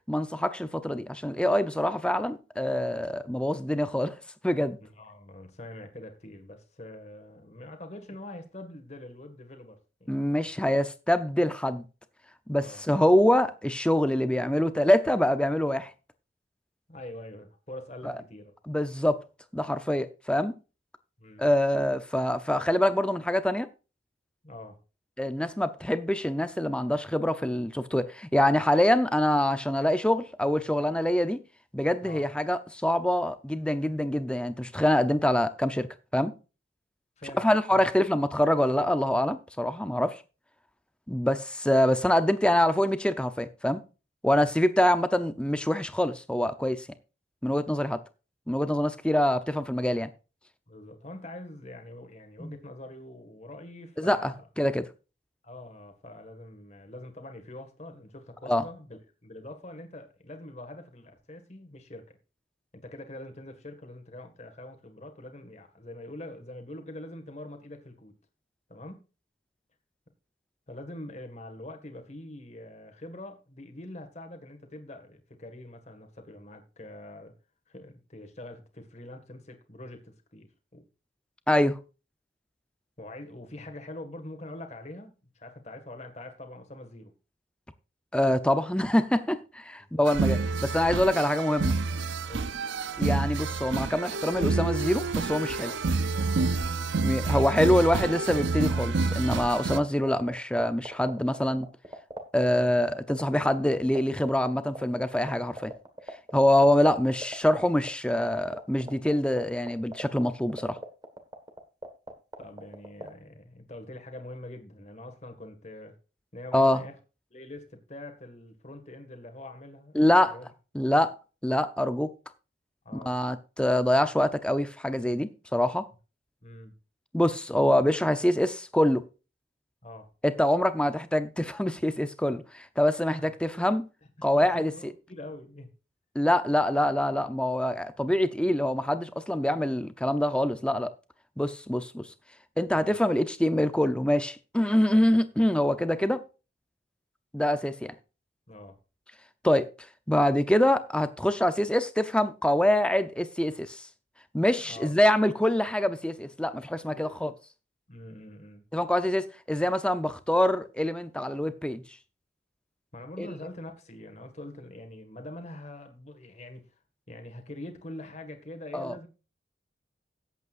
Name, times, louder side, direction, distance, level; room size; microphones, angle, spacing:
voice 1, 0.1-4.2 4.4-4.8 10.1-11.8 12.5-15.9 18.0-18.2 18.7-19.2 19.5-20.5 21.4-23.7 25.2-31.4 31.7-35.9 36.1-36.3 37.4-40.2 41.1-43.8 44.2-46.9 47.4-48.0 48.5-50.1 52.4-52.5 54.0-54.9 58.5-58.6 81.5-81.8 88.1-91.8 93.0-95.7 97.0-101.7 102.3-105.7 106.3-110.8 116.5-116.8 119.9-120.4 120.7-121.1 121.4-122.1 122.9-125.8 127.1-129.0 130.2-133.8 134.2-134.7 136.1-140.9 141.4-142.0 142.6-146.2 147.3-147.9 149.4-149.7 150.1-153.9 154.3-157.3 158.7-161.8 163.2-163.3 168.7-168.9, left 1 dB, 5° left, 0.6 m, -25 dB
voice 2, 4.8-10.7 12.6-12.8 16.9-18.5 21.2-21.5 24.4-24.8 32.0-32.3 37.2-37.8 50.7-54.5 55.4-62.2 62.7-68.1 68.7-69.0 70.7-77.3 77.7-80.9 83.0-87.1 89.9-90.1 92.3-92.5 95.6-95.8 97.3-97.5 102.5-102.7 112.4-115.9 116.3-116.9 117.3-119.9 120.2-120.5 122.8-123.2 126.4-126.7 129.8-130.1 133.2-133.3 133.6-133.7 134.2-135.7 142.7-143.0 144.9-145.0 148.5-148.7 154.7-154.9 156.9-157.2 157.9-158.6 162.9-166.7 167.1-169.1, left 1 dB, 40° left, 1.8 m, -44 dB
sound 1, 90.1-99.8, right 3 dB, 80° right, 0.6 m, -28 dB
sound 2, 99.8-113.1, right 1 dB, 20° right, 1.5 m, -37 dB
17.5 x 8.2 x 2.5 m
head